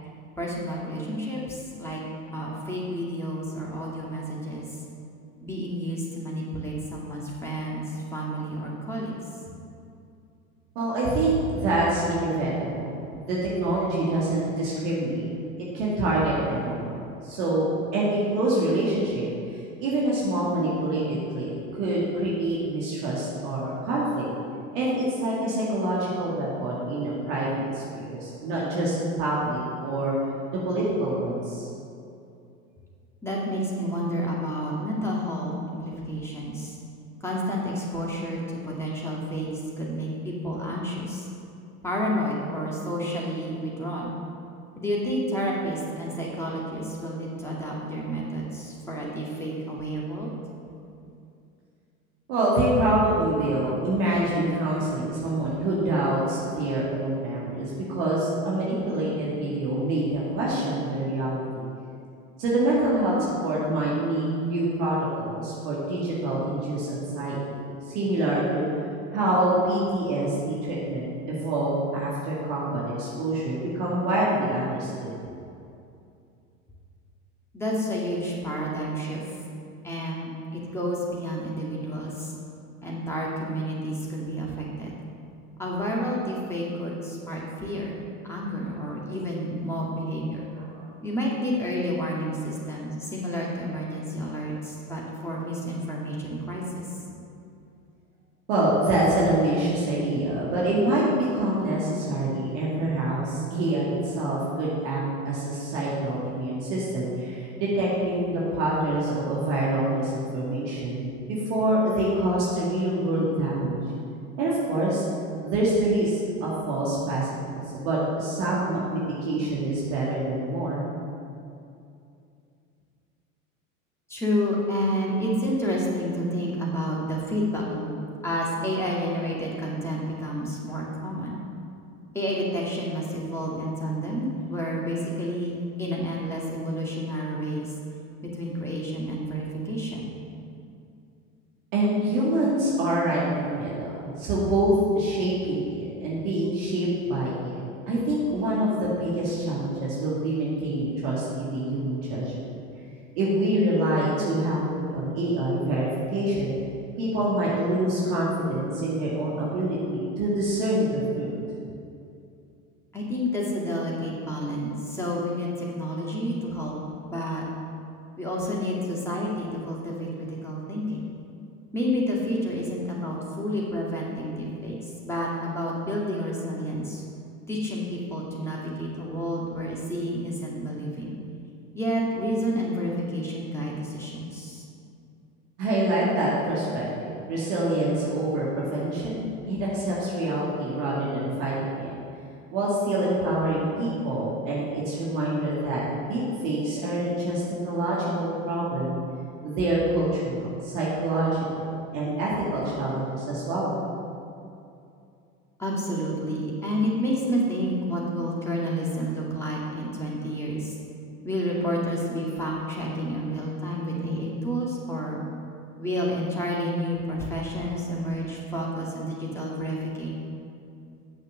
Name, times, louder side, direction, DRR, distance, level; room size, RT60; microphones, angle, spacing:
voice 1, 0.4-2.0 2.3-4.7 5.4-9.1 33.2-36.8 37.2-39.5 39.8-41.3 41.8-44.2 44.8-50.3 77.5-79.2 79.8-82.3 82.8-85.0 85.6-88.0 88.2-90.5 91.0-97.0 124.1-127.9 128.2-131.3 132.1-137.7 138.3-140.1 162.9-166.7 167.1-167.4 168.2-171.1 171.7-177.0 177.5-181.2 181.7-184.6 205.6-210.7 211.2-215.2 215.8-220.1, equal, 5° left, -4 dB, 2.3 m, -30 dB
voice 2, 10.8-15.3 15.7-17.0 17.2-24.3 24.7-30.1 30.7-31.7 52.3-61.7 62.4-68.7 69.1-75.1 90.5-90.9 98.5-113.8 114.4-115.0 115.4-120.8 141.7-147.6 147.9-152.5 153.2-156.6 157.0-161.3 185.6-191.9 192.5-199.0 199.4-203.8, right 1 dB, 55° right, -6 dB, 2.2 m, -26 dB
9.2 x 6.5 x 6.3 m, 2.5 s
figure-of-eight pair, 80°, 42 cm